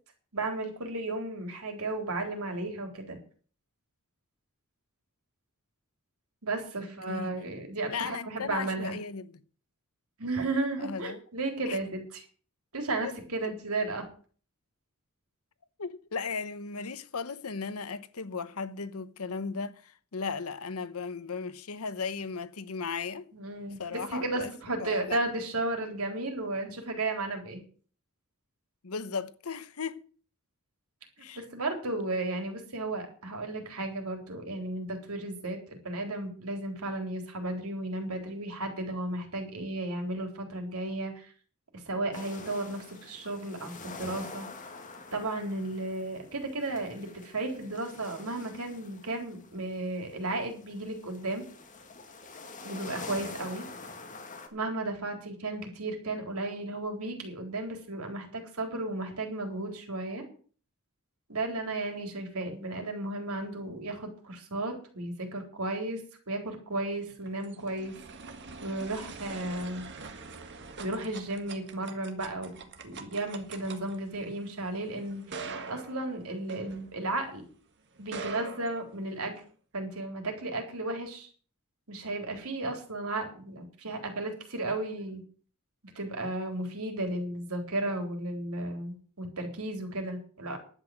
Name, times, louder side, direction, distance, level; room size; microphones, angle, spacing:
voice 1, 0.3-3.2 6.4-9.0 10.2-12.2 12.7-14.1 23.3-27.6 31.4-41.3 41.7-44.5 45.1-51.4 52.6-53.7 54.5-60.3 61.3-66.0 66.3-68.0 68.6-69.8 70.8-75.2 75.7-77.4 78.0-79.3 79.7-81.3 81.9-85.2 86.0-90.6, right 2 dB, 80° right, 3.8 m, -34 dB
voice 2, 6.8-7.4 7.9-9.4 10.8-11.2 11.7-11.8 13.0-13.1 13.4-13.5 15.8-23.3 23.8-24.5 24.8-25.2 28.8-30.0 31.2-31.4, left 5 dB, 80° left, 1.0 m, -36 dB
sound 1, 42.1-54.5, left 3 dB, 35° left, 2.2 m, -46 dB
sound 2, 67.0-77.4 78.0-79.5, right 4 dB, 55° right, 1.8 m, -44 dB
11.0 x 8.1 x 7.7 m
head